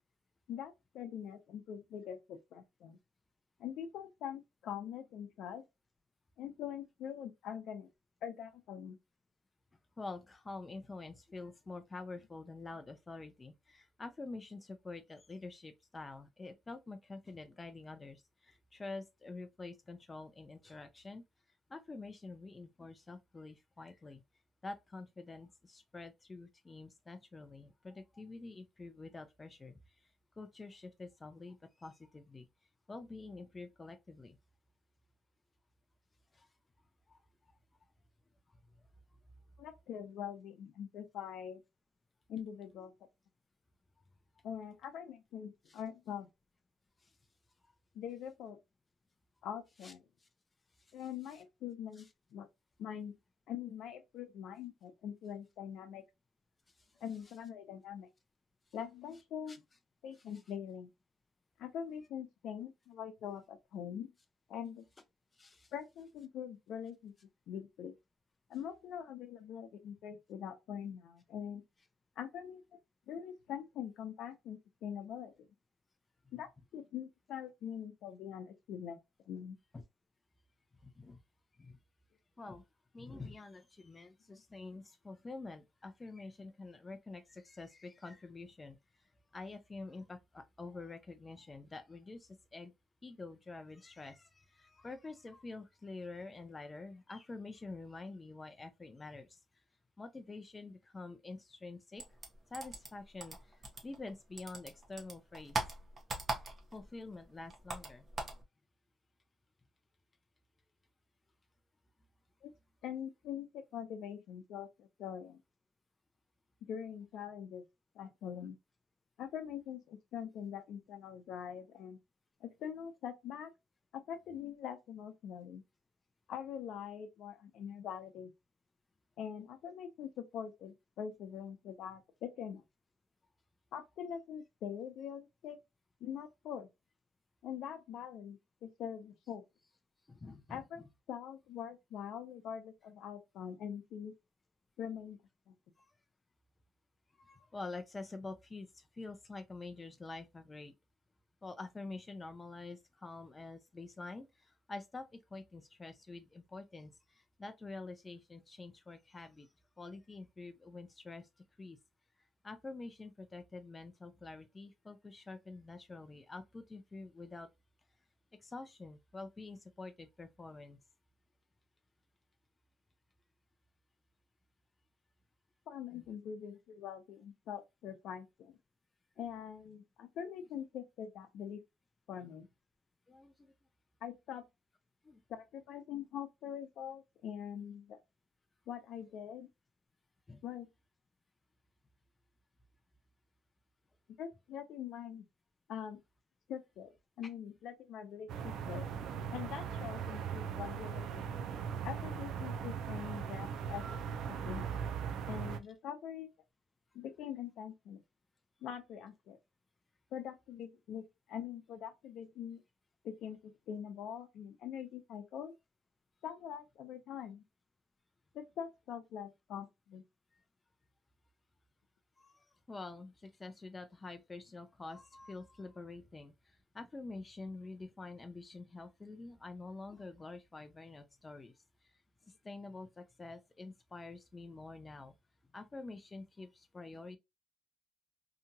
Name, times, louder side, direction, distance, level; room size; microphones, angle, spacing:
voice 1, 0.5-3.0 3.6-5.6 6.4-7.9 8.2-9.0 39.6-41.6 42.3-42.9 44.4-46.3 47.9-48.6 49.4-50.0 50.9-52.5 52.8-53.1 53.5-56.0 57.0-58.1 58.7-59.6 60.0-60.9 61.6-64.1 64.5-64.9 65.7-67.1 67.5-68.0 68.5-71.6 72.2-72.8 73.1-75.5 76.3-79.0 79.3-79.6 84.3-84.4 112.4-112.5 112.8-115.4 116.7-117.6 118.0-118.6 119.2-122.0 122.4-123.5 123.9-125.6 126.3-128.3 129.2-132.6 133.7-135.6 136.0-136.7 137.4-139.4 140.5-140.8 141.1-144.1 144.8-145.2 145.5-145.6 175.7-178.6 179.2-181.6 182.1-182.5 184.0-184.4 185.3-188.0 188.7-189.5 190.4-190.7 194.2-195.3 195.7-196.0 196.5-196.9 197.2-198.9 199.3-201.3 201.8-203.9 204.3-204.7 205.2-206.3 206.9-208.0 208.6-209.4 210.1-212.6 213.0-215.5 216.2-217.4 218.3-220.0, left 9 dB, 70° left, 0.6 m, -43 dB
voice 2, 10.0-21.2 21.7-24.2 24.6-29.8 30.4-32.5 32.9-34.4 36.3-36.5 37.1-37.6 47.0-47.1 49.8-49.9 50.2-50.3 50.8-50.9 59.5-59.6 65.4-65.7 79.7-79.8 80.8-81.2 81.6-81.8 82.4-82.6 82.9-88.8 89.3-92.7 93.0-99.4 100.0-102.0 102.5-105.6 106.7-108.1 140.1-140.6 145.8-145.9 147.2-150.7 151.4-159.5 159.8-161.3 161.6-161.8 162.4-167.5 168.4-170.8 175.9-176.0 183.1-183.5 185.0-185.2 190.3-190.4 222.2-231.5 232.4-235.1 235.5-237.2, left 3 dB, 20° left, 0.4 m, -47 dB
sound 1, 102.0-104.1 104.4-106.9 107.1-108.4, right 3 dB, 25° right, 0.8 m, -40 dB
sound 2, 198.3-205.6, right 7 dB, 70° right, 0.4 m, -39 dB
2.8 x 2.3 x 2.7 m
cardioid pair, 155°, 0 cm